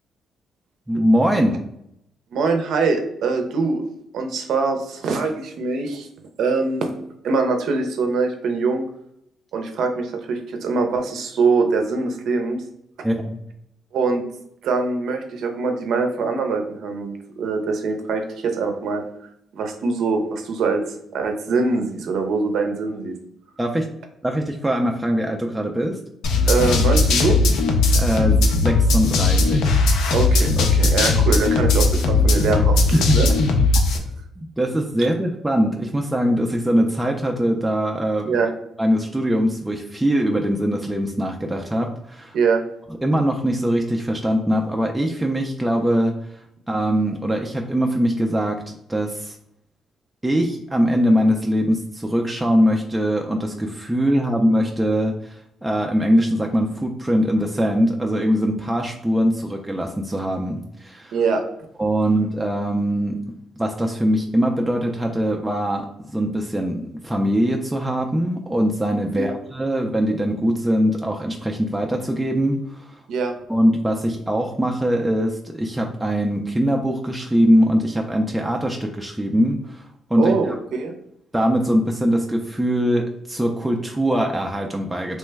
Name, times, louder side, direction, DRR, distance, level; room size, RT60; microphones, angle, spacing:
voice 1, 0.9-1.5 13.0-13.4 23.6-23.9 24.2-26.0 27.9-29.8 32.9-33.2 34.4-38.4 38.8-42.4 43.0-46.1 46.7-49.4 50.2-61.2 61.8-63.2 63.6-73.0 73.5-80.3 81.3-85.2, equal, 10° right, 1 dB, 0.3 m, -22 dB
voice 2, 2.3-3.8 4.1-6.1 6.4-6.9 7.2-8.9 9.5-12.6 13.9-14.2 14.6-19.0 19.5-20.8 21.1-23.2 26.5-27.4 30.1-33.3 38.3-38.5 42.3-42.6 61.1-61.4 69.1-69.3 73.1-73.4 80.2-80.9, right 4 dB, 75° right, 5 dB, 0.5 m, -23 dB
sound 1, 26.2-34.0, left 3 dB, 85° left, 0.4 m, -18 dB
3.0 x 2.1 x 3.3 m, 0.76 s
cardioid pair, 90°, 0 cm